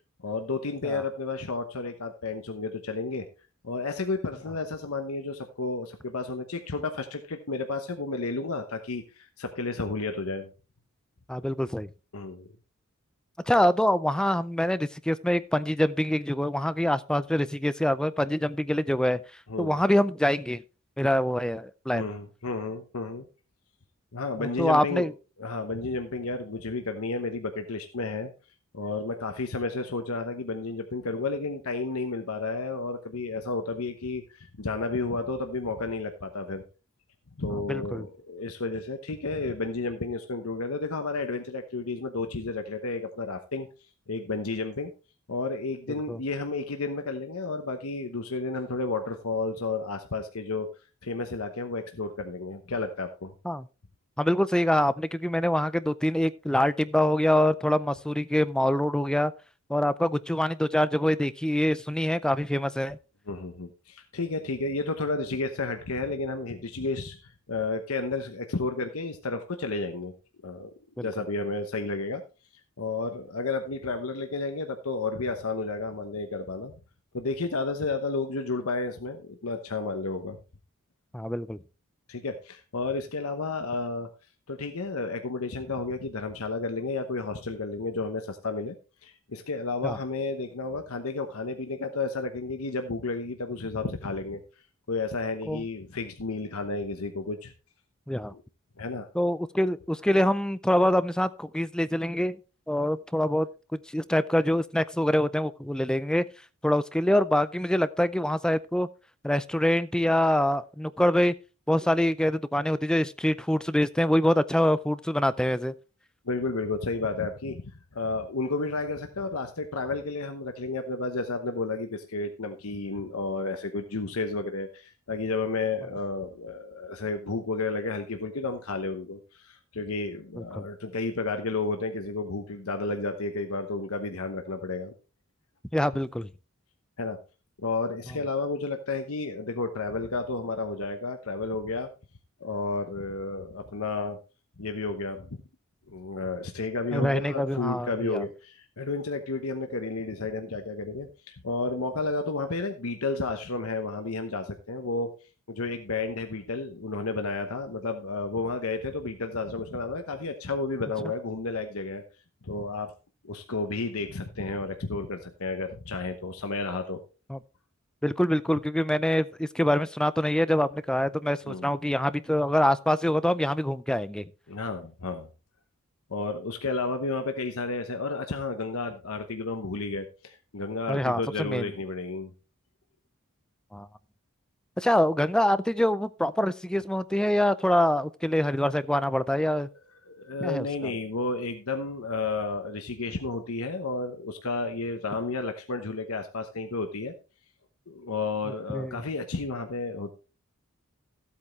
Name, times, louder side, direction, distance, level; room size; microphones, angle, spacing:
voice 1, 0.2-3.3 3.6-10.5 12.1-12.5 19.5-19.8 21.9-23.3 24.1-25.1 25.4-28.3 28.7-36.6 37.4-43.7 44.1-44.9 45.3-50.7 51.0-53.3 63.3-70.1 70.4-70.7 71.0-72.2 72.8-76.7 77.1-80.4 82.1-84.1 84.5-88.7 89.0-94.4 94.9-97.5 98.3-98.4 98.8-99.1 116.2-134.9 137.0-137.2 137.6-141.9 142.4-144.2 144.6-145.3 145.9-155.1 155.5-162.0 162.4-162.9 163.2-167.0 171.5-171.7 174.5-175.3 176.1-182.3 190.0-197.1 197.9-200.1, left 3 dB, 85° left, 1.0 m, -32 dB
voice 2, 11.3-11.9 13.5-19.2 19.6-20.6 21.0-22.0 24.4-25.1 37.7-38.0 46.1-46.2 53.4-53.7 54.2-59.3 59.7-63.0 71.0-71.1 81.1-81.6 89.8-90.0 95.5-95.6 98.1-98.3 99.1-102.4 102.7-103.5 103.9-106.2 106.6-108.9 109.2-111.3 111.7-115.7 130.6-130.7 135.7-136.3 146.9-148.2 167.3-167.4 168.0-174.3 180.9-181.7 183.7-183.9 184.8-189.7 190.4-190.9 198.7-199.0, left 1 dB, 5° left, 0.4 m, -25 dB
15.0 x 8.5 x 3.2 m
head